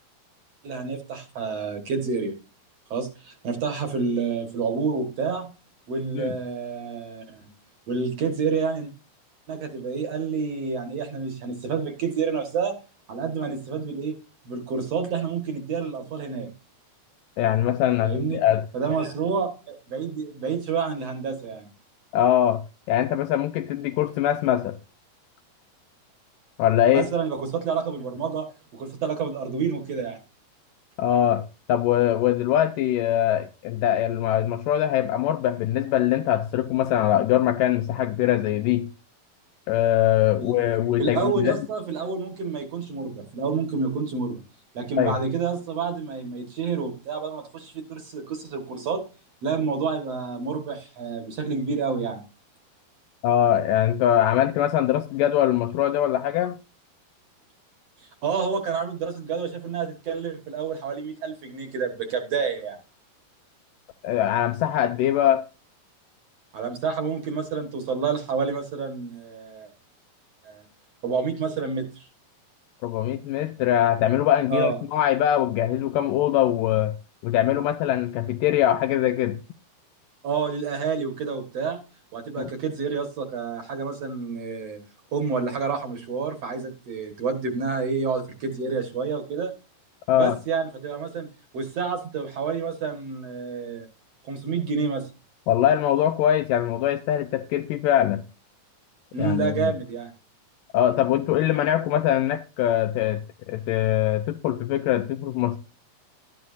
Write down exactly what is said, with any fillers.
لا، هنفتح كيدز اريا. خلاص، هنفتحها في ال- في العبور وبتاع، وال امم. والكيدز اريا يعني هناك هتبقى ايه. قال لي يعني ايه، احنا مش هنستفاد من الكيدز اريا نفسها على قد ما هنستفاد بالايه، بالكورسات اللي احنا ممكن نديها للاطفال هناك. يعني مثلا هت... فاهمني؟ هت... فده مشروع بعيد بعيد شويه عن الهندسه يعني. اه يعني انت مثلا ممكن تدي كورس ماس مثلا، ولا ايه؟ مثلا يبقى كورسات ليها علاقه بالبرمجه، وكورسات ليها علاقه بالاردوين وكده يعني. اه طب و... ودلوقتي آه، انت الم- المشروع ده هيبقى مربح بالنسبة اللي انت هتصرفه مثلا على ايجار مكان مساحة كبيرة زي دي، آه و... في الاول يا وتجهيزات. اسطى، في الاول ممكن ما يكونش مربح، في الاول ممكن ما يكونش مربح. لكن بعد ايوه. كده يا اسطى، بعد ما ما يتشهر وبتاع، بعد ما تخش في قصه قصه الكورسات، لا الموضوع يبقى مربح آه، بشكل كبير قوي يعني. اه يعني انت عملت مثلا دراسة جدوى للمشروع ده ولا حاجة؟ اه، هو كان عامل دراسه جدوى، شايف انها هتتكلم في الاول حوالي مئة ألف جنيه كده كبدايه يعني. آه، على مساحة قد ايه بقى؟ على مساحه ممكن مثلا توصل لها لحوالي مثلا آه، آه، أربعمائة مثلا متر. أربعمائة متر. هتعملوا بقى نجيل اه، صناعي بقى وتجهزوا كام أوضة و... وتعملوا مثلا كافيتيريا أو حاجة زي كده؟ اه، للاهالي وكده وبتاع. وهتبقى ككيدز اريا اصلا، كحاجه مثلا آه، ام ولا حاجه رايحه مشوار، فعايزه ت- تودي ابنها ايه، يقعد في الكيدز اريا شويه وكده. بس اه يعني فتبقى مثلا، والساعه اصلا تبقى حوالي مثلا آه، خمسمائة جنيه مثلا. والله الموضوع كويس، يعني الموضوع يستاهل التفكير فيه فعلا امم ده يعني. جامد يعني. اه طب وانتوا ايه اللي منعكم مثلا انك آه، ت... ت... ت- تدخل في فكرة، تدخل في مشروع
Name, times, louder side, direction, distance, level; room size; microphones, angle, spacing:
voice 1, 0.6-2.4 2.9-5.5 5.9-7.5 7.9-8.9 9.5-12.8 13.1-14.1 14.5-16.5 18.0-18.4 18.7-21.7 26.9-28.5 28.7-30.2 40.4-40.6 41.0-44.4 44.7-49.0 49.4-52.2 58.0-62.8 66.5-69.7 70.4-70.7 71.0-72.1 74.5-74.8 80.2-81.8 82.1-84.8 85.1-89.5 90.2-91.3 91.5-93.9 94.2-95.1 99.1-100.1, right 5 dB, 55° right, 2.1 m, -29 dB
voice 2, 17.4-18.7 22.1-22.6 22.9-24.8 26.6-27.1 31.0-38.9 39.7-41.7 45.0-45.2 53.2-56.6 64.0-65.4 72.8-77.0 77.2-79.4 82.4-82.5 90.1-90.4 95.5-98.2 99.2-99.7 100.7-105.6, left 11 dB, 80° left, 2.0 m, -22 dB
12.5 x 10.5 x 2.6 m
omnidirectional pair, 4.4 m